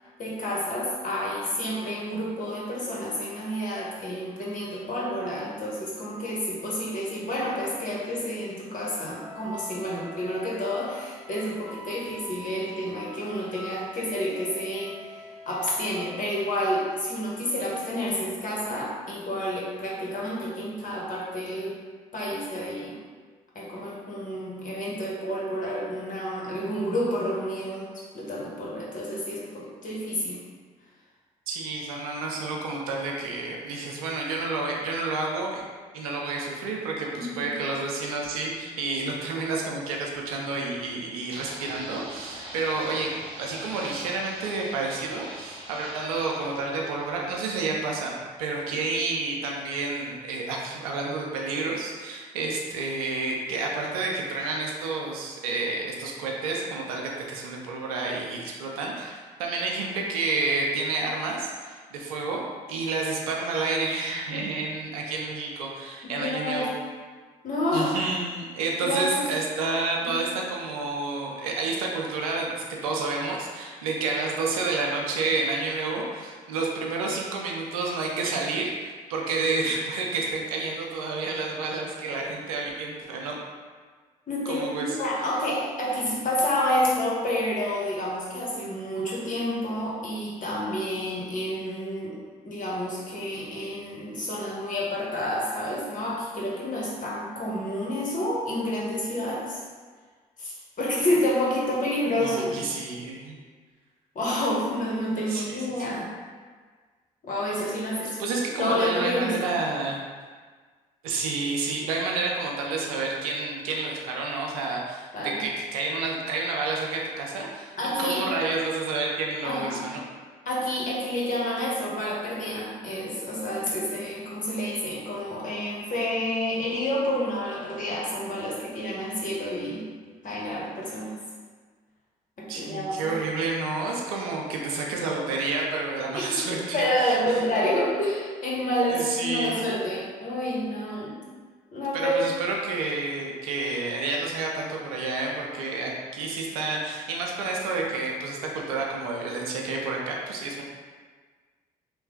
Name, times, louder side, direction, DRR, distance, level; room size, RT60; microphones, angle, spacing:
voice 1, 0.2-21.7 22.1-23.0 23.5-30.4 37.2-37.5 48.8-48.9 64.3-64.4 66.0-66.7 67.4-67.9 68.8-69.2 69.6-69.7 70.0-70.1 84.3-99.6 100.4-102.6 104.1-106.1 107.2-108.2 108.6-109.5 115.1-115.4 117.8-118.2 119.4-119.8 120.4-129.9 130.2-131.1 132.4-133.1 136.1-136.4 136.7-141.2 141.7-142.1, left 1 dB, 45° left, -5 dB, 1.1 m, -29 dB
Wind instrument woodwind instrument, 9.1-16.2, equal, ahead, 0.7 m, -45 dB
voice 2, 31.5-35.7 35.9-43.1 43.4-48.1 48.4-62.4 62.7-66.7 67.7-83.4 84.5-85.0 102.2-103.4 105.3-105.7 108.2-110.0 111.0-120.0 132.5-137.4 138.9-139.6 141.9-150.6, right 3 dB, 85° right, -1 dB, 0.5 m, -30 dB
Fixed-wing aircraft airplane, 41.3-49.2, right 1 dB, 30° right, 1.0 m, -43 dB
3.1 x 2.3 x 3.7 m, 1.5 s
hypercardioid pair, 45°, 18 cm